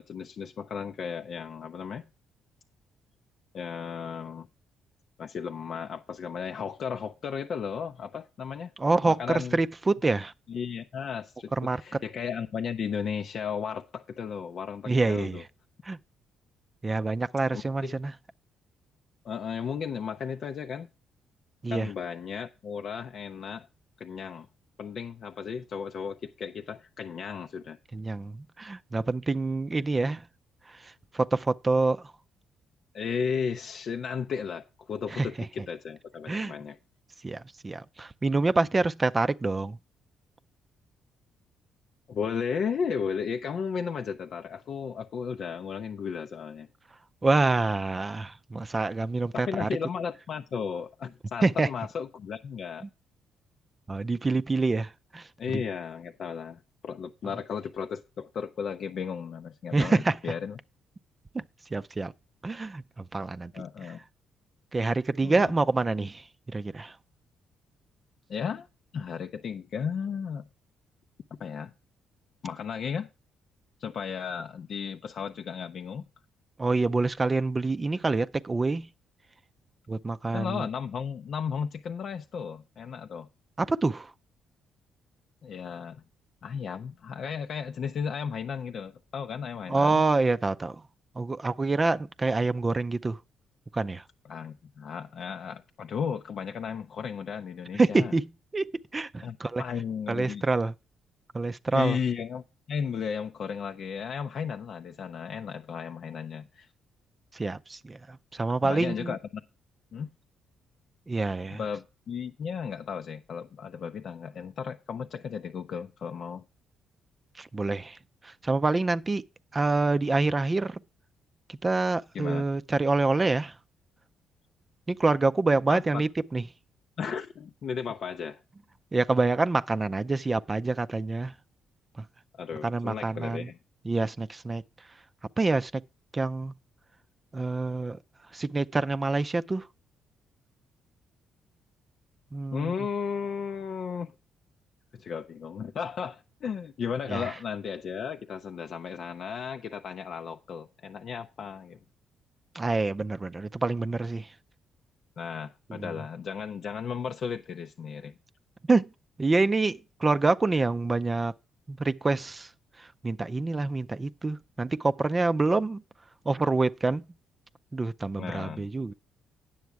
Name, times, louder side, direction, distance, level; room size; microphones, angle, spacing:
voice 1, 0.0-2.0 3.5-4.5 5.2-8.7 9.0-9.6 10.5-15.4 17.5-18.0 19.2-20.9 21.7-23.7 24.0-24.5 24.8-27.8 32.9-36.8 42.1-46.7 49.3-52.9 55.4-60.6 63.5-64.0 65.2-65.5 68.3-68.7 68.9-70.4 71.4-71.7 72.4-73.1 73.8-76.0 80.3-83.3 85.4-86.0 86.4-90.0 94.3-98.1 99.2-100.4 101.7-106.7 108.6-109.4 109.9-110.1 111.5-116.4 122.1-122.4 125.7-125.8 127.0-128.4 132.4-133.6 142.5-144.1 144.9-151.8 155.2-158.2 168.2-168.7, left 6 dB, 60° left, 0.5 m, -34 dB
voice 2, 8.8-10.3 11.5-11.8 14.9-15.4 15.8-16.0 16.8-18.1 21.6-21.9 27.9-30.2 30.7-32.1 35.1-35.3 36.3-36.5 37.2-39.8 47.2-49.7 51.4-51.7 53.9-55.3 55.5-55.6 59.7-60.2 61.3-61.4 61.7-62.1 62.4-63.5 63.8-63.9 64.7-67.0 76.6-78.9 79.9-80.7 83.6-84.1 89.7-90.8 91.2-93.2 93.7-94.0 97.7-98.3 98.5-98.7 98.9-99.6 100.1-100.7 101.3-102.0 107.3-109.2 111.1-111.6 117.4-118.0 118.2-119.2 119.5-120.8 121.5-123.5 124.9-126.4 128.9-131.3 132.0-132.1 132.6-133.5 133.8-134.6 135.4-135.8 136.1-136.5 137.3-138.0 138.3-139.7 142.3-142.7 147.1-147.3 152.5-154.3 155.7-155.9 158.7-158.9 159.2-161.3 161.7-162.5 162.8-165.8 166.3-167.0 167.7-168.9, right 3 dB, 25° right, 0.5 m, -27 dB
9.3 x 7.2 x 4.7 m
supercardioid pair, 70°, 0 cm